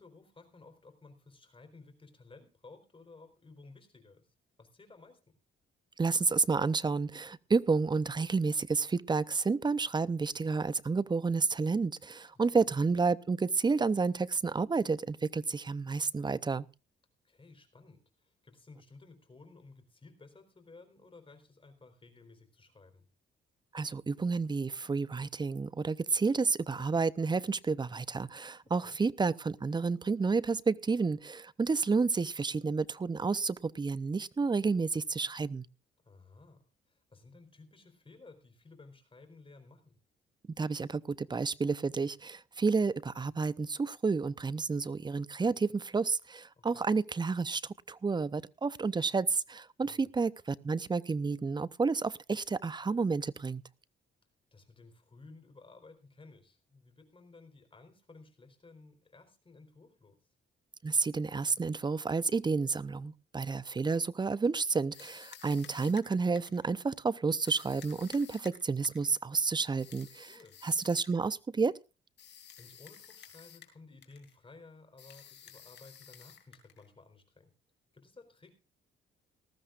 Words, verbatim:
Büro fragt man oft, ob man fürs Schreiben wirklich Talent braucht oder ob Übung wichtiger ist. Was zählt am meisten? Lass uns das mal anschauen. Übung und regelmäßiges Feedback sind beim Schreiben wichtiger als angeborenes Talent. Und wer dranbleibt und gezielt an seinen Texten arbeitet, entwickelt sich am meisten weiter. Okay, spannend. Gibt es denn bestimmte Methoden, um gezielt besser zu werden oder reicht es einfach, regelmäßig zu schreiben? Also Übungen wie Free Writing oder gezieltes Überarbeiten helfen spürbar weiter. Auch Feedback von anderen bringt neue Perspektiven. Und es lohnt sich, verschiedene Methoden auszuprobieren, nicht nur regelmäßig zu schreiben. Aha. Was sind denn typische Fehler, die viele beim Schreiben lernen machen? Da habe ich ein paar gute Beispiele für dich. Viele überarbeiten zu früh und bremsen so ihren kreativen Fluss. Auch Okay. eine klare Struktur wird oft unterschätzt und Feedback wird manchmal gemieden, obwohl es oft echte Aha-Momente bringt. Das mit dem frühen Überarbeiten kenne ich. Wie wird man dann die Angst vor dem schlechten ersten Entwurf los? Sie den ersten Entwurf als Ideensammlung, bei der Fehler sogar erwünscht sind. Ein Timer kann helfen, einfach drauf loszuschreiben und den Perfektionismus auszuschalten. Cool. Hast du das schon mal ausprobiert? Wenn ich ohne Druck schreibe, kommen die Ideen freier, aber das Überarbeiten danach finde ich halt manchmal anstrengend. Gibt es da Trick?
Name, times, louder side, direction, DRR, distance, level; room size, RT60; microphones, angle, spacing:
voice 1, 0.0-5.2 12.5-12.7 17.2-23.0 28.6-29.0 36.0-40.0 46.6-46.9 49.8-50.1 54.5-60.2 70.2-70.6 72.6-77.5 77.9-78.5, left 3 dB, 25° left, 8 dB, 4.1 m, -56 dB
voice 2, 6.0-16.7 23.7-35.7 40.6-47.6 47.9-53.6 60.8-70.3 70.6-71.7, right 4 dB, 20° right, 18 dB, 0.7 m, -30 dB
sound 1, 64.9-66.7 67.4-69.1 69.8-71.2 72.2-73.8 74.0-74.3 75.0-76.9, left 8 dB, 60° left, 3.0 m, -53 dB
19.5 x 14.0 x 2.5 m, 0.31 s
cardioid pair, 90°, 20 cm